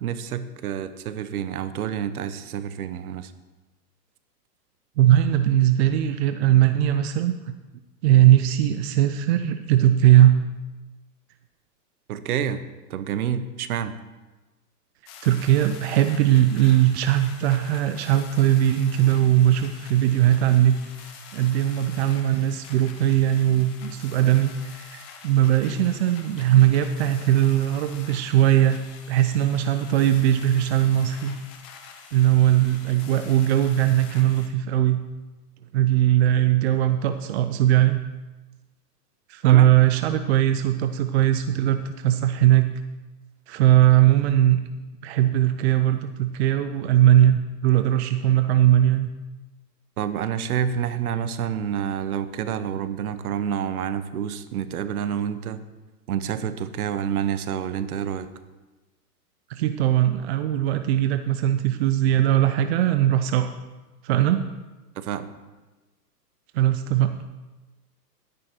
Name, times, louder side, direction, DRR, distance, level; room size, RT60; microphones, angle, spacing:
voice 1, 0.0-3.3 12.1-14.0 39.4-39.6 50.0-55.6 56.1-58.3 65.0-65.3, right 9 dB, 60° right, 12 dB, 1.0 m, -28 dB
voice 2, 5.0-7.5 8.0-10.4 15.2-20.8 21.3-28.8 29.1-31.4 32.1-35.0 35.7-38.0 39.3-42.7 43.5-44.6 45.0-49.1 59.5-63.5 64.0-64.4 66.5-67.1, right 12 dB, 40° right, 9 dB, 0.6 m, -19 dB
sound 1, 15.1-34.5, left 6 dB, 15° left, 0.4 m, -46 dB
12.0 x 10.0 x 4.4 m, 1.2 s
hypercardioid pair, 140°, 49 cm